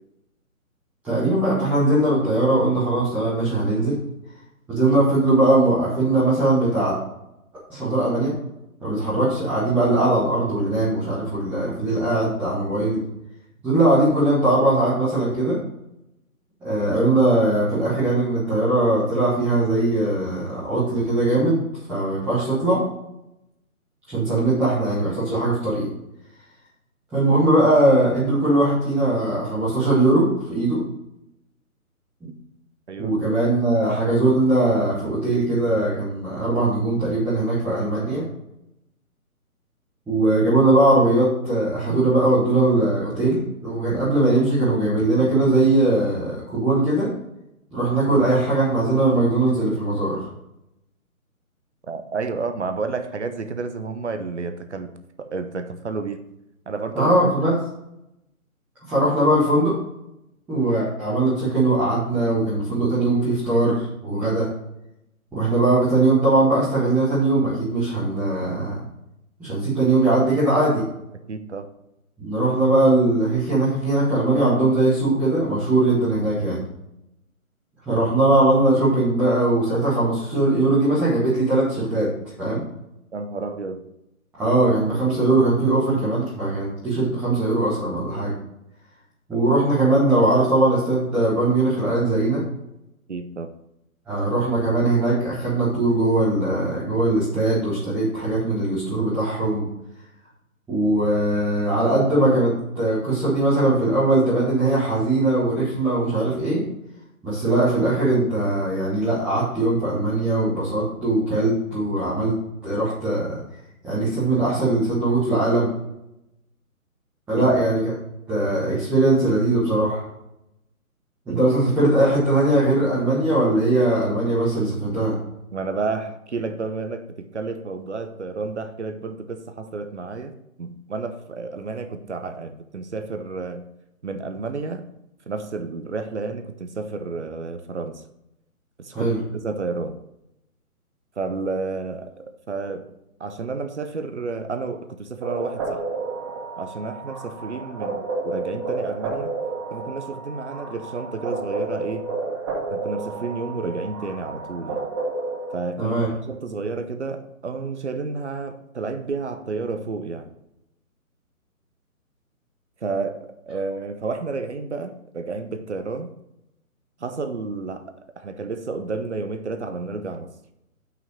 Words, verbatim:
تقريبا بقى، فاحنا نزلنا بالطيارة وقلنا خلاص تمام ماشي هننزل. فضلنا فضلوا بقى موقفيننا مثلا بتاع عشر دقايق أمانية، ما بنتحركش، قاعدين بقى اللي قاعد على الأرض واللي نام ومش عارف واللي فضل قاعد على الموبايل. فضلنا قاعدين كلنا بتاع أربع ساعات مثلا كده. آه، قلنا في الآخر يعني إن الطيارة طلع فيها زي آه، عطل كده جامد، فما ينفعش تطلع عشان سلامتنا احنا، يعني ما يحصلش حاجة في الطريق. فالمهم بقى ادوا لكل واحد فينا خمستاشر يورو في ايده، ايوه. وكمان حجزوا لنا في اوتيل كده كان اربع نجوم تقريبا هناك في المانيا. وجابوا لنا بقى عربيات، اخدونا بقى ودونا الاوتيل. وكان قبل ما نمشي كانوا جايبين لنا كده زي كوبون كده نروح ناكل اي حاجه احنا عايزينها من ماكدونالدز اللي في المطار. ايوه اه، ما بقول لك حاجات زي كده لازم هم اللي يتكلف يتكفلوا بيها. انا برضو اه لما فبس، فروحنا بقى الفندق وعملنا تشيك ان وقعدنا، وكان الفندق تاني يوم فيه فطار وغدا. واحنا بقى تاني يوم طبعا بقى استغلنا تاني يوم، اكيد مش هن مش هنسيب تاني يوم يعدي كده عادي. اكيد طب. رحنا بقى ال- في هناك في هناك في ألمانيا عندهم زي سوق كده مشهور جدا هناك يعني. فرحنا بقى عملنا شوبينج بقى، وساعتها خمستاشر يورو دي مثلا جابت لي ثلاث تيشيرتات فاهم. يا نهار ابيض. اه يعني ب خمسة يورو، كان في اوفر كمان، فكان تيشيرت ب خمسة يورو اصلا ولا حاجه. ورحنا كمان لو عارف طبعا استاد بايرن ميونخ الان زينا. اكيد طب. آه، رحنا كمان هناك اخدنا تور جوه ال- جوه الاستاد، واشتريت حاجات من الستور بتاعهم. وعلى قد ما كانت القصة دي مثلا في الأول تبان إن هي حزينة ورخمة ومش عارف إيه، بس لا في الآخر أنت يعني لا قعدت يوم في ألمانيا واتبسطت وكلت وعملت، رحت يعني استاد من أحسن الاستاد موجود في العالم. فلا اكيد. يعني كانت اكسبيرينس لذيذة بصراحة. أنت مثلا سافرت أي حتة تانية غير ألمانيا، ولا هي ألمانيا بس اللي سافرتها؟ ما انا بقى احكي لك بقى، بما انك بتتكلم في موضوع الطيران ده، احكي لك برضه قصه حصلت معايا. وانا في المانيا كنت ع- كنت مسافر من المانيا في نفس الرحله، يعني كنت مسافر فرنسا، بس كنت حلو. لسه طيران. فال فعشان انا مسافر، انا كنت مسافر انا واحد صاحبي، عشان احنا مسافرين من وراجعين تاني المانيا. فما كناش واخدين معانا غير شنطه كده صغيره، ايه، احنا كنا مسافرين يوم وراجعين تاني على طول يعني. فكنا تمام. معانا شنطه صغيره كده، او شايلينها طالعين بيها على الطياره فوق يعني. ف آه، فواحنا راجعين بقى، راجعين بالطيران، حصل، احنا كان لسه قدامنا يومين ثلاثه على ما نرجع مصر.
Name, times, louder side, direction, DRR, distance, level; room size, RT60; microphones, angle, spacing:
voice 1, 1.0-4.0 4.7-7.0 7.7-8.3 8.8-13.0 13.6-15.6 16.6-21.6 21.9-22.8 24.1-25.9 27.1-30.8 33.0-38.2 40.1-47.1 47.7-50.2 56.9-57.6 58.9-59.7 60.5-64.5 65.3-68.8 69.4-70.8 72.2-76.6 77.8-82.1 82.4-82.6 84.4-88.3 89.3-92.4 94.1-99.6 100.7-106.6 107.2-112.3 112.6-113.4 113.8-115.7 117.3-117.9 118.3-120.0 121.3-125.1 138.9-139.2 155.8-156.1, right 2 dB, 5° right, -13 dB, 1.3 m, -20 dB
voice 2, 51.9-54.9 55.2-56.2 56.7-57.1 71.3-71.7 83.1-83.8 93.1-93.5 117.4-117.5 121.3-121.4 125.5-133.6 134.0-134.8 135.3-138.0 138.8-140.0 141.2-142.9 143.2-145.8 146.6-149.3 149.7-152.1 152.7-154.9 155.5-156.0 156.3-160.3 162.8-166.1 167.0-167.8 168.2-170.3, right 4 dB, 50° right, 9 dB, 0.9 m, -30 dB
sound 1, 145.2-155.5, right 3 dB, 20° right, 2.0 m, -31 dB
6.1 x 5.8 x 6.4 m, 0.85 s
figure-of-eight pair, 140°, 43 cm